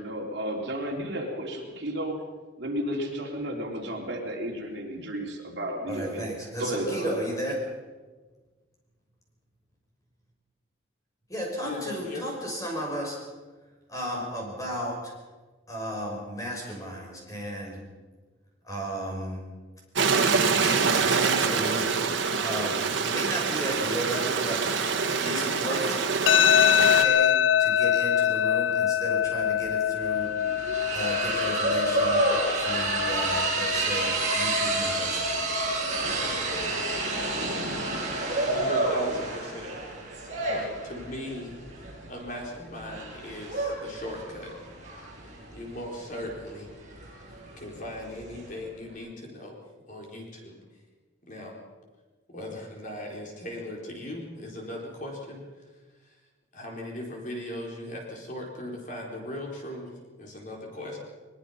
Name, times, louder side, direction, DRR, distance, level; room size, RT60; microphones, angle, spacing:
voice 1, 0.0-2.2 2.6-6.3 6.6-7.1, equal, 60° right, 0 dB, 3.7 m, -33 dB
voice 2, 5.9-7.7 11.3-13.2 13.9-15.1 15.7-17.8 18.6-19.4 20.3-22.0 22.4-24.6 25.2-26.1 26.7-30.3 30.9-32.2 32.5-35.4, equal, 20° left, -1 dB, 5.9 m, -34 dB
voice 3, 11.6-12.2 38.3-39.8 40.4-41.6 42.1-44.5 45.5-46.7 47.6-49.6 49.9-50.5 51.3-51.6 52.3-55.4 56.5-59.9 60.2-61.0, left 1 dB, 40° left, 0 dB, 4.4 m, -38 dB
Stream, 20.0-27.0, right 5 dB, 80° right, 1.7 m, -25 dB
sound 1, 26.3-39.2, left 10 dB, 90° left, 0.6 m, -26 dB
sound 2, 29.3-29.4 29.6-48.5, right 2 dB, 40° right, 7.4 m, -29 dB
22.0 x 21.5 x 5.8 m, 1.3 s
head